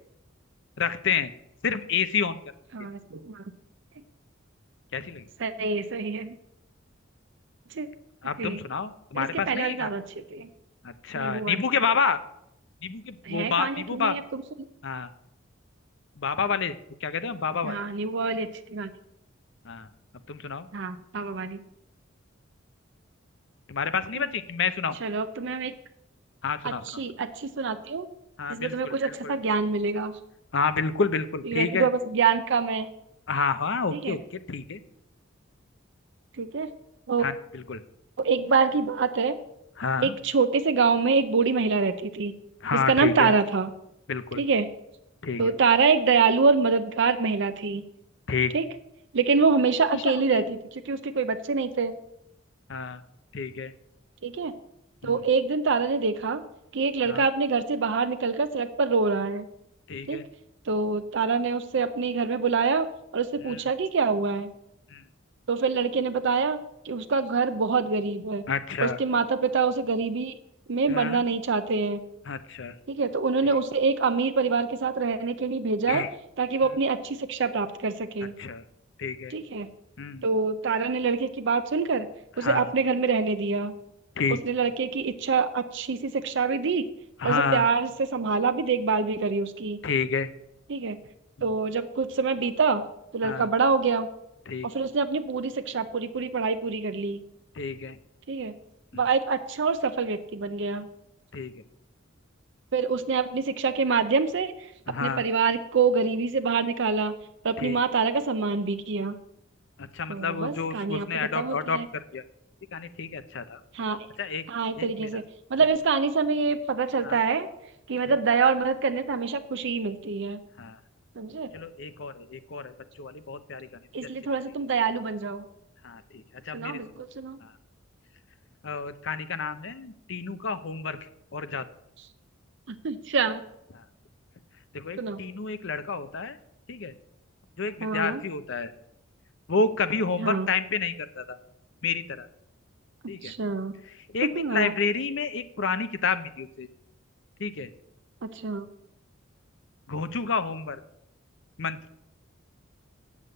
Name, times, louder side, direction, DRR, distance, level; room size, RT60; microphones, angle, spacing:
voice 1, 0.8-1.3 1.6-2.4 4.9-5.3 8.2-9.9 10.8-12.2 12.8-14.2 14.8-15.1 16.2-16.7 17.0-17.8 19.7-19.9 20.3-20.7 23.7-25.0 26.4-26.8 28.4-29.4 30.5-31.9 33.3-34.2 34.5-34.8 37.2-37.8 39.8-40.2 42.6-43.4 44.1-44.4 45.2-45.6 48.3-48.5 49.9-50.5 52.7-53.0 53.3-53.7 55.0-55.2 57.0-57.2 59.9-60.2 63.5-63.6 64.9-65.0 68.5-69.0 70.9-71.2 72.2-72.7 73.4-73.5 75.9-76.1 76.7-76.8 78.4-78.6 79.0-79.3 80.0-80.2 82.4-82.7 84.2-84.4 87.2-87.7 89.8-90.3 91.4-91.6 93.2-93.5 94.5-94.7 97.6-98.0 98.9-99.1 101.3-101.5 104.9-105.2 107.6-107.8 109.8-111.8 112.1-112.2 112.7-113.6 114.2-114.4 114.8-115.2 115.6-115.7 117.0-117.2 118.0-118.2 120.6-120.8 121.5-123.7 124.3-124.4 125.8-126.8 127.4-127.5 128.6-131.0 131.3-131.6 134.7-136.4 136.7-136.9 137.6-138.7 139.5-141.4 141.8-142.3 143.1-143.3 144.1-146.7 147.4-147.7 149.9-150.8 151.6-151.8, left 5 dB, 65° left, 13 dB, 0.7 m, -29 dB
voice 2, 2.7-3.4 5.4-6.4 7.7-7.9 8.4-8.6 9.1-10.5 11.1-11.6 13.2-14.4 17.6-18.9 20.7-21.6 24.1-24.3 25.0-25.7 26.6-28.1 28.5-30.2 31.4-32.9 33.9-34.2 36.4-36.7 37.1-37.3 38.2-39.4 40.0-42.3 42.7-43.7 44.4-44.7 45.4-47.8 48.5-48.7 49.1-51.9 54.2-54.5 55.0-56.4 56.7-59.5 60.1-60.2 60.7-62.9 63.1-64.5 65.5-66.6 66.8-68.4 68.8-70.4 70.7-72.0 72.9-76.0 76.4-78.3 79.3-79.7 80.2-82.1 82.4-83.7 84.3-86.9 87.2-89.8 90.7-91.0 91.4-92.8 93.1-94.1 94.6-97.2 98.3-98.5 98.9-100.9 102.7-104.7 105.0-107.1 107.4-109.1 110.1-111.1 111.3-111.9 113.7-114.1 114.5-115.2 115.5-117.5 117.9-120.4 121.2-121.5 123.9-125.4 126.5-127.4 132.7-133.4 135.0-135.2 137.8-138.2 140.2-140.5 143.2-143.7 144.3-144.7 148.2-148.7, right 5 dB, 65° right, 9 dB, 0.6 m, -25 dB
8.2 x 7.4 x 7.7 m, 0.81 s
head